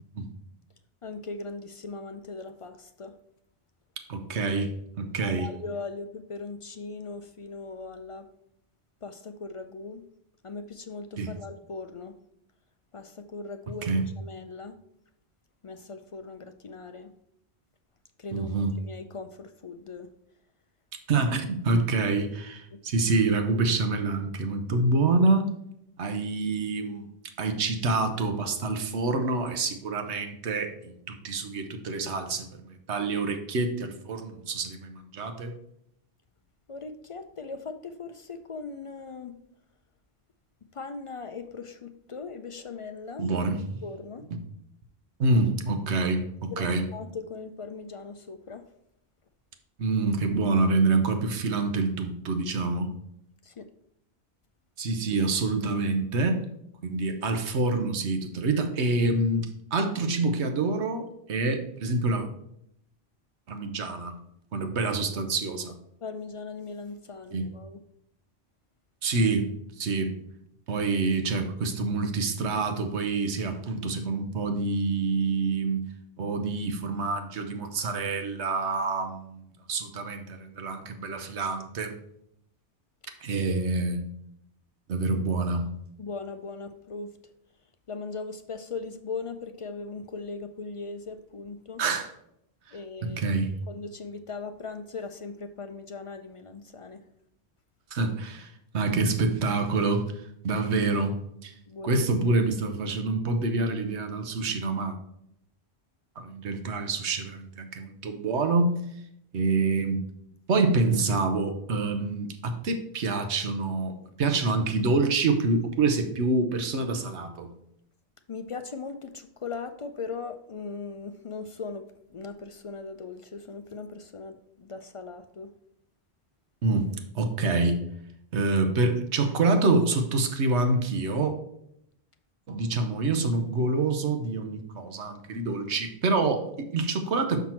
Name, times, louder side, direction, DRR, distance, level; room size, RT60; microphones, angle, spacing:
voice 1, 1.0-3.1 5.2-8.3 9.0-10.0 10.4-12.1 12.9-13.9 14.2-14.7 15.6-17.1 18.2-18.6 18.9-20.1 22.7-22.8 36.7-39.4 40.7-43.4 43.8-44.2 46.5-48.7 53.4-53.7 66.0-67.8 86.0-87.1 87.9-91.8 92.7-93.3 93.7-97.0 101.7-102.0 118.3-121.9 122.1-125.5, left 4 dB, 55° left, 8 dB, 0.3 m, -39 dB
voice 2, 4.1-4.7 5.0-5.5 11.2-11.4 13.8-14.1 18.3-18.8 21.1-25.5 26.0-27.1 27.4-35.5 43.2-43.6 44.3-44.4 45.2-46.9 49.8-52.9 54.8-56.4 56.8-62.3 63.5-64.2 64.5-65.8 67.3-67.5 69.0-69.5 69.8-70.2 70.7-75.8 76.2-79.4 79.7-82.0 83.2-84.0 84.9-85.7 91.8-92.1 92.7-93.5 97.9-100.1 100.4-101.5 101.8-105.0 106.2-108.8 109.3-110.0 110.5-117.5 126.6-127.8 128.3-131.3 132.5-137.4, right 3 dB, 90° right, 7 dB, 1.2 m, -27 dB
6.0 x 5.9 x 4.3 m, 0.76 s
omnidirectional pair, 1.1 m